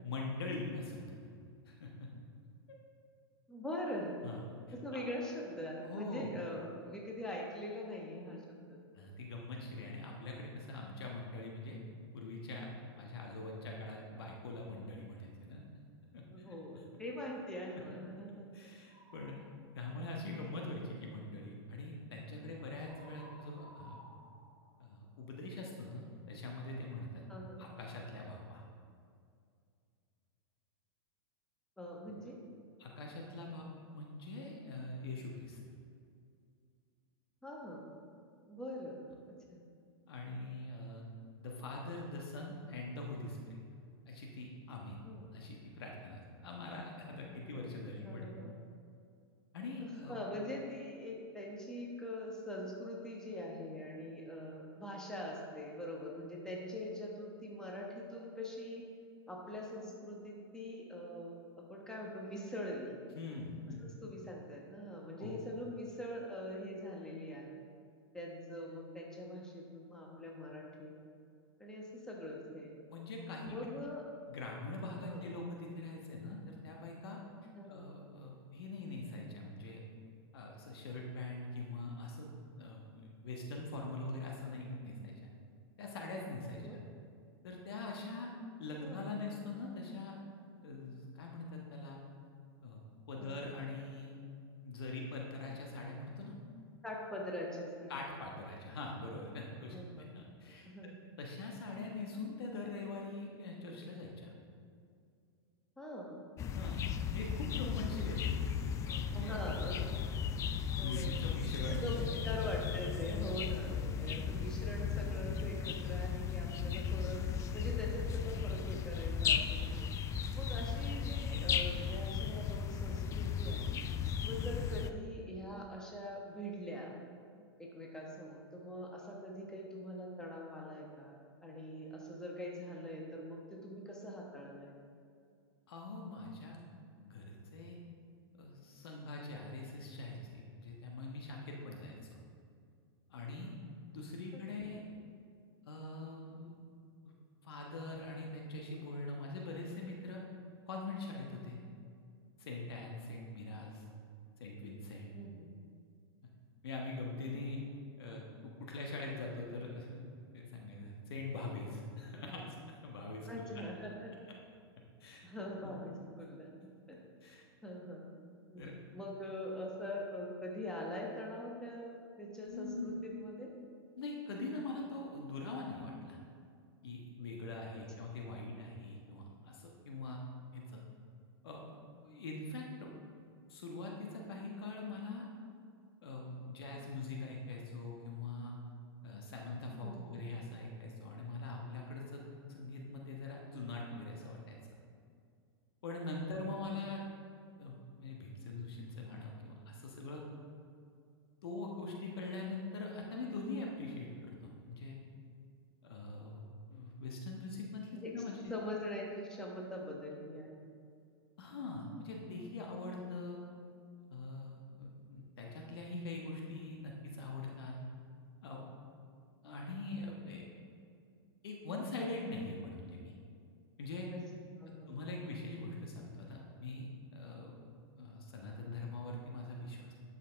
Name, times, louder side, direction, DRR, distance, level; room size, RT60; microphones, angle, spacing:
voice 1, 0.0-1.1 1.7-2.1 2.7-2.8 4.2-4.4 4.9-5.0 5.8-6.3 8.9-11.8 12.1-12.7 13.0-15.7 16.1-16.2 17.7-17.8 18.5-19.3 19.7-24.0 24.8-27.2 27.6-28.6 32.8-35.6 40.1-41.0 41.4-43.4 44.1-45.0 45.3-48.3 49.5-50.2 63.1-63.9 65.2-65.3 72.9-73.6 74.3-77.2 77.7-79.8 80.3-82.3 82.6-85.1 85.8-86.7 87.4-88.3 88.6-90.2 90.6-92.0 92.6-92.8 93.1-94.2 94.6-96.4 97.9-100.9 101.2-104.3 106.5-108.4 108.8-109.3 110.8-112.2 114.0-114.1 135.7-136.6 137.0-137.8 138.3-142.0 143.1-143.5 143.8-144.8 145.7-146.6 147.0-147.1 147.4-150.2 150.7-151.6 152.4-153.8 154.4-155.2 156.6-157.6 158.0-160.0 160.3-163.6 165.0-165.2 165.6-165.7 167.2-167.4 168.6-168.7 172.4-173.0 174.0-176.2 176.8-180.2 180.5-180.8 181.4-181.8 182.0-182.9 183.5-185.3 186.0-188.6 189.0-194.6 195.8-197.0 197.6-200.2 201.4-205.0 205.8-206.4 206.7-208.5 211.4-213.4 214.1-217.8 218.4-218.6 219.4-220.5 221.4-223.1 223.8-224.1 224.9-227.7 227.9-229.9, left 3 dB, 65° left, 0 dB, 1.2 m, -43 dB
voice 2, 3.5-4.2 4.7-8.8 16.3-18.5 19.9-20.0 27.3-27.6 31.8-32.4 37.4-37.9 38.5-39.0 39.5-39.6 45.0-45.3 47.3-48.5 49.8-58.8 59.3-63.0 63.8-67.5 68.1-70.9 71.6-72.8 73.5-74.1 75.0-75.2 77.5-77.9 86.6-86.8 88.8-89.1 93.2-93.4 96.8-97.9 99.7-100.1 100.6-100.9 105.8-106.2 107.7-107.9 109.1-110.1 110.8-111.2 111.7-119.9 120.3-123.8 124.2-127.0 127.6-134.8 144.3-144.7 155.2-155.5 161.3-161.4 162.1-162.5 163.3-164.3 165.2-167.0 167.6-168.0 168.5-173.5 189.8-190.2 196.5-196.6 208.0-208.1 208.5-210.7 224.1-224.2 224.6-225.0, left 1 dB, 5° left, -2 dB, 1.3 m, -43 dB
sound 1, 18.8-19.4 22.7-25.5, equal, 35° right, 2.0 m, -57 dB
Nature Ambiance, 106.4-124.9, left 7 dB, 20° left, 0.3 m, -36 dB
11.5 x 5.7 x 3.5 m, 2.3 s
figure-of-eight pair, 100°, 14 cm